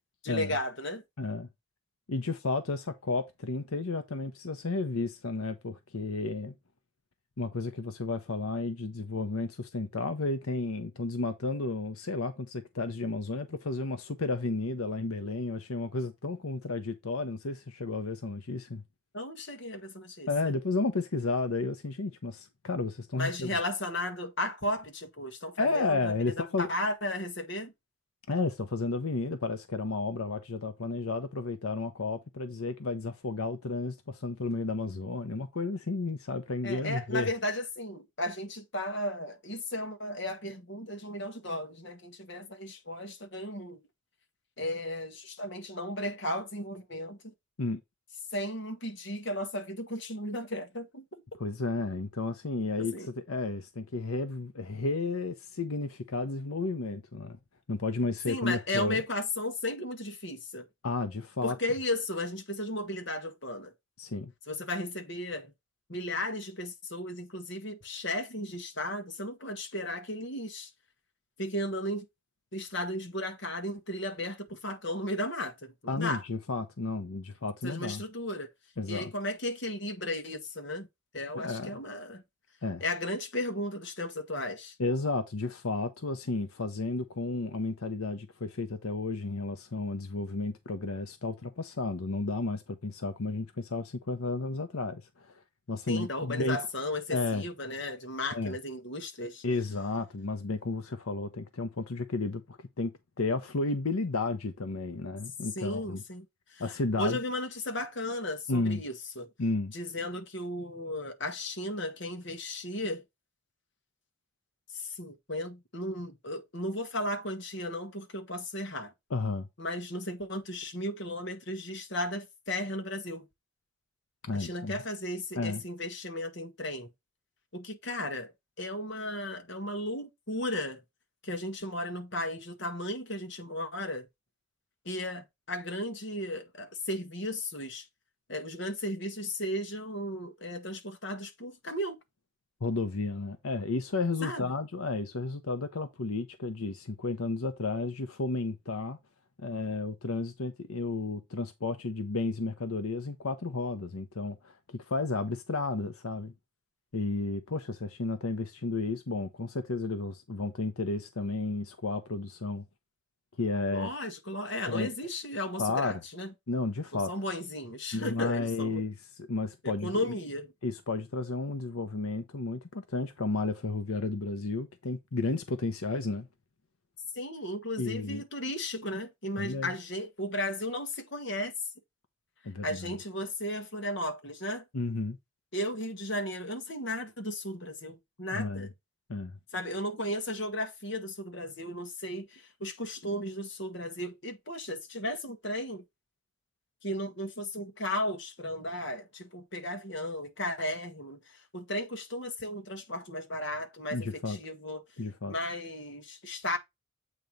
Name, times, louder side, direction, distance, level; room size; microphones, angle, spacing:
voice 1, 0.2-1.0 19.1-20.5 23.1-27.7 36.6-43.8 44.6-47.3 48.3-51.0 51.3-51.4 52.8-53.1 58.3-60.7 61.4-63.7 64.5-65.5 65.9-70.7 71.4-72.1 72.5-76.2 77.6-78.5 78.9-80.9 81.1-82.2 82.8-84.8 95.9-99.4 105.5-106.6 107.0-109.3 109.7-113.0 114.7-118.9 119.6-123.3 124.3-126.9 127.5-128.3 128.6-130.8 131.2-134.1 134.8-137.9 138.3-142.0 144.2-144.5 163.7-166.3 166.9-168.8 169.6-170.5 177.1-181.5 182.6-184.6 185.5-188.7 189.5-195.8 196.8-204.8 205.3-206.6, left 1 dB, 55° left, 1.5 m, -35 dB
voice 2, 1.2-1.5 2.1-6.6 7.4-18.8 20.3-23.5 25.6-26.7 28.3-37.3 47.6-47.8 51.4-57.4 57.7-59.0 60.8-61.5 64.0-64.3 75.9-78.0 78.8-79.1 81.3-81.7 82.6-82.8 84.8-95.4 95.7-96.6 97.1-97.4 98.3-98.5 99.4-106.0 106.6-107.2 108.5-108.8 109.4-109.7 119.1-119.5 124.2-124.7 125.4-125.6 142.6-149.0 149.4-156.3 156.9-162.6 163.4-163.9 164.7-164.9 165.6-166.0 166.5-167.1 167.9-168.9 169.3-169.9 170.6-176.3 177.8-178.2 179.4-179.7 182.4-183.0 184.7-185.2 188.3-188.7 189.1-189.4 203.9-204.4 205.0-205.3, left 3 dB, 90° left, 0.8 m, -32 dB
8.1 x 3.1 x 5.2 m
head